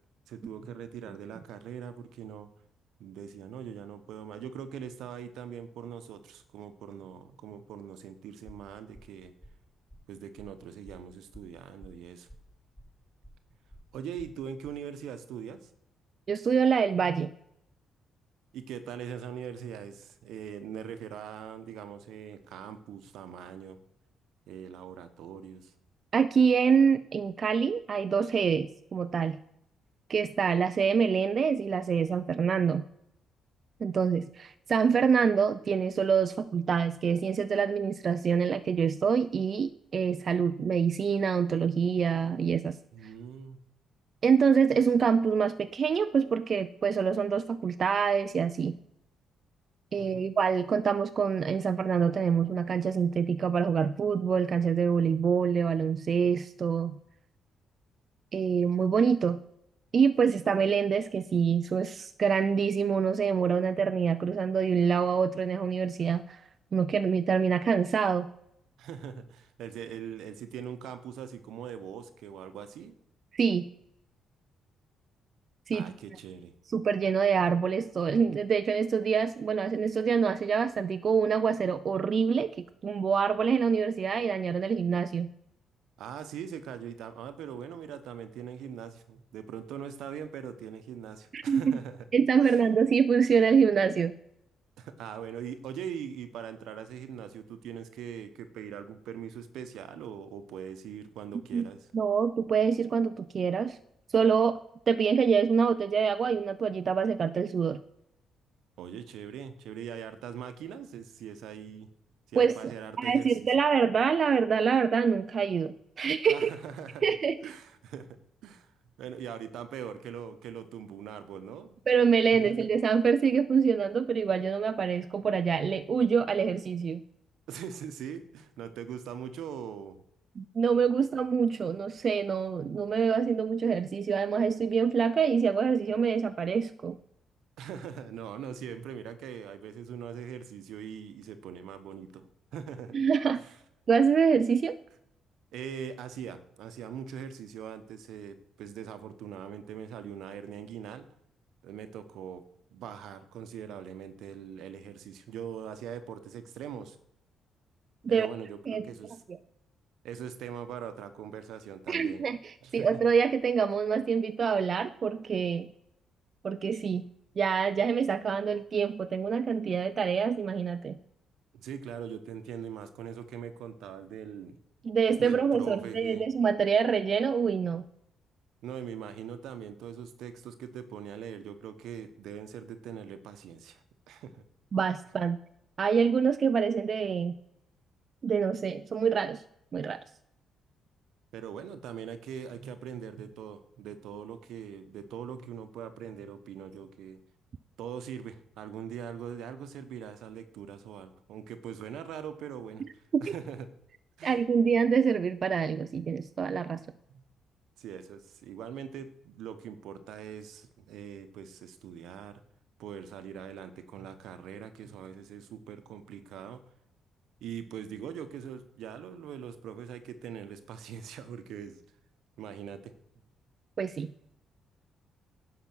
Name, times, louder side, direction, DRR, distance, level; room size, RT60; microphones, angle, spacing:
voice 1, 0.3-2.5 3.0-9.3 10.1-12.3 13.9-15.7 18.5-23.8 24.5-25.7 42.9-43.6 49.9-50.3 68.8-72.9 75.7-76.5 86.0-92.1 92.4-92.6 94.8-101.8 108.8-111.9 112.3-113.5 116.2-117.0 117.4-118.7 119.0-121.8 122.4-122.5 127.5-130.0 137.6-142.9 143.3-143.5 145.5-151.1 151.6-152.4 152.7-157.0 158.1-159.2 160.0-162.2 162.6-163.0 171.5-174.6 175.2-176.2 178.6-184.4 191.3-197.2 197.8-203.7 204.2-204.4 207.1-207.2 207.8-212.4 212.8-216.6 217.4-221.8 222.4-222.9, right 8 dB, 85° right, 10 dB, 1.0 m, -42 dB
sound 1, 8.4-14.7, equal, 15° left, 4.6 m, -53 dB
voice 2, 16.3-17.3 26.1-29.4 30.1-32.8 33.8-42.8 44.2-48.7 49.9-57.0 58.3-59.4 59.9-66.4 66.7-68.3 73.3-73.6 75.7-75.9 76.7-82.5 82.8-85.3 91.3-91.7 92.1-94.1 101.5-101.7 101.9-103.8 104.1-104.6 104.9-107.8 112.4-112.7 113.0-116.5 117.0-117.4 121.9-127.0 130.4-137.0 142.9-143.4 143.9-144.8 158.0-158.3 158.7-158.9 161.9-165.7 166.4-167.1 167.4-171.0 174.8-177.8 184.7-185.4 185.8-187.3 188.2-189.4 189.7-190.0 203.1-203.3 204.2-206.8 223.8-224.1, right 6 dB, 50° right, 11 dB, 0.5 m, -26 dB
10.5 x 6.0 x 6.1 m, 0.77 s
cardioid pair, 90°, 0 cm